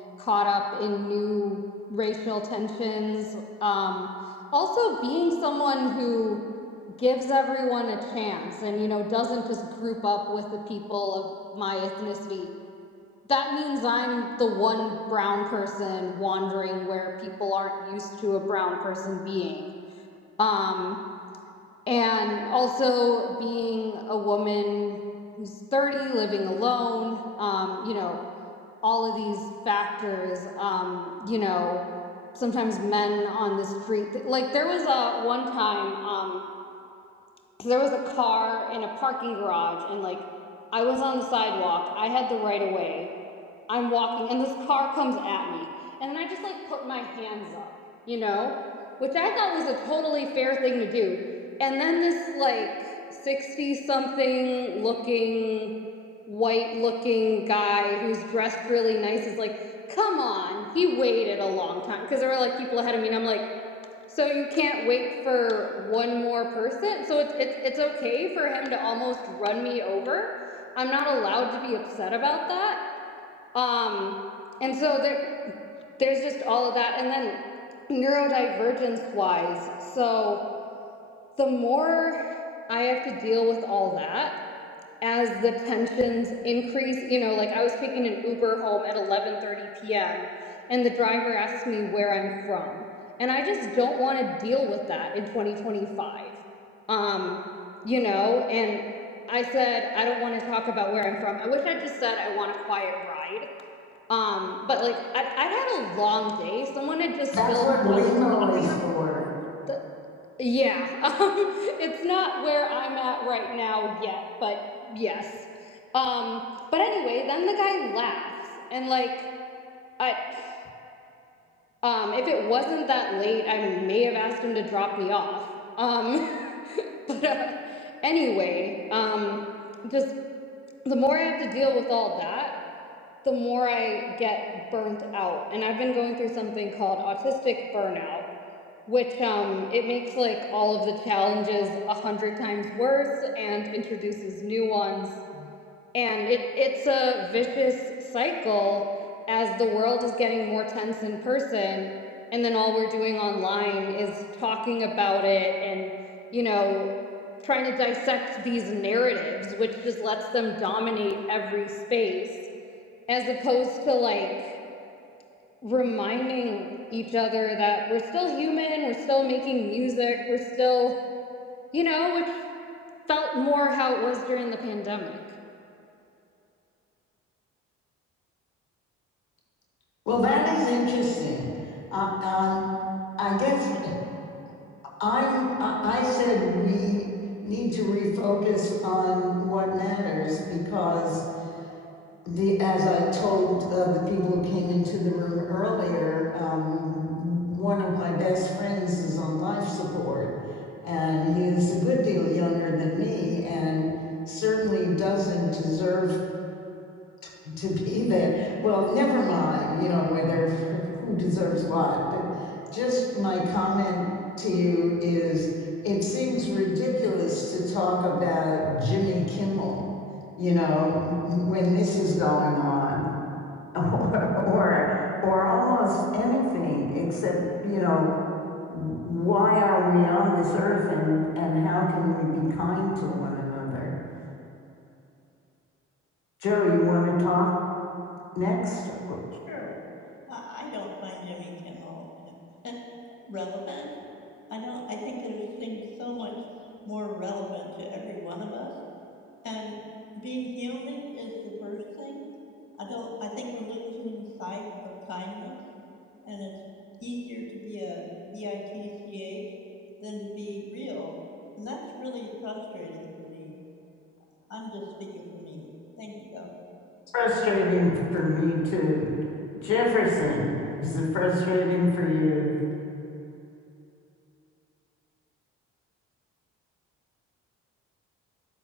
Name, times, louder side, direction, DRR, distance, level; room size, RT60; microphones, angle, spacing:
voice 1, 0.2-1.6 1.9-4.1 4.5-6.4 7.0-12.5 13.3-19.7 20.4-21.0 21.9-25.0 25.4-28.2 28.8-31.8 32.4-36.4 37.6-40.2 40.7-43.1 43.7-45.7 46.0-47.7 48.1-48.6 49.0-51.2 51.6-53.0 53.2-55.7 56.3-59.5 59.9-63.4 64.1-70.3 70.8-72.8 73.5-74.2 74.6-75.3 76.0-77.4 77.9-79.6 79.9-80.5 81.4-82.4 82.7-84.4 85.0-90.3 90.7-92.9 93.2-96.3 96.9-97.4 97.8-98.8 99.3-103.5 104.1-108.8 109.7-109.8 110.4-114.6 114.8-115.3 115.7-116.4 116.7-118.3 118.7-119.3 120.0-120.6 121.8-125.5 125.8-129.4 129.8-130.1 130.9-132.6 133.2-134.4 134.7-138.2 138.9-145.5 145.9-147.8 148.1-148.8 149.3-151.9 152.3-155.9 156.3-157.0 157.4-162.3 163.1-164.6 165.6-170.9 171.7-172.4 173.1-175.2, left 3 dB, 15° left, 6 dB, 0.5 m, -26 dB
voice 2, 107.3-109.3 180.1-181.5 181.9-182.6 183.2-183.9 185.0-187.0 187.4-191.2 192.3-200.3 200.8-203.9 204.3-206.2 207.2-214.1 214.4-215.5 215.8-219.8 220.4-223.1 223.7-228.1 228.7-233.9 236.4-237.5 238.4-238.8 239.1-239.2 267.1-269.1 269.6-272.5, left 2 dB, 80° left, -1 dB, 1.1 m, -25 dB
voice 3, 240.3-242.3 242.6-243.0 243.2-243.9 244.5-246.5 246.8-248.7 249.4-252.3 252.8-255.6 256.2-256.5 257.0-259.4 260.0-261.1 261.6-263.6 264.5-265.7 266.0-266.6, left 2 dB, 60° left, 0 dB, 1.6 m, -37 dB
11.0 x 7.9 x 2.3 m, 2.8 s
hypercardioid pair, 50°, 34 cm